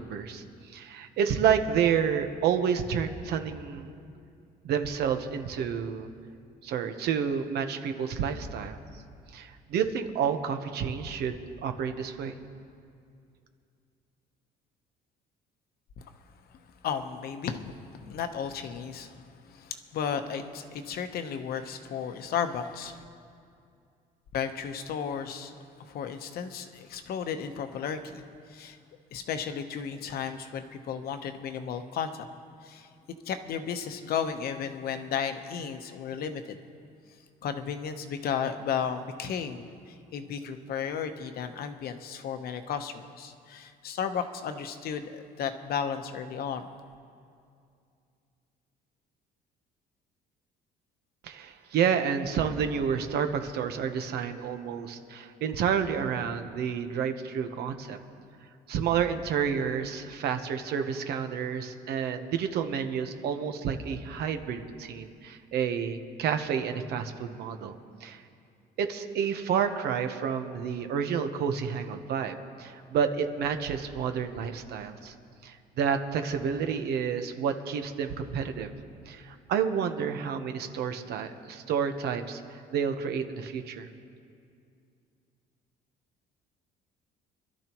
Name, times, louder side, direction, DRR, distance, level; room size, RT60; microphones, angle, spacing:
voice 1, 0.0-3.9 4.6-6.1 6.6-9.0 9.3-12.4 51.2-58.0 58.7-67.7 68.0-68.2 68.8-75.1 75.4-78.7 79.1-83.9, right 7 dB, 70° right, 7 dB, 1.1 m, -30 dB
voice 2, 16.8-17.7 18.0-23.0 24.3-25.5 25.8-28.2 28.5-28.8 29.1-32.3 32.6-32.9 33.2-36.6 37.4-46.7, left 7 dB, 65° left, 8 dB, 1.0 m, -34 dB
25.5 x 12.0 x 3.0 m, 2.4 s
cardioid pair, 110°, 17 cm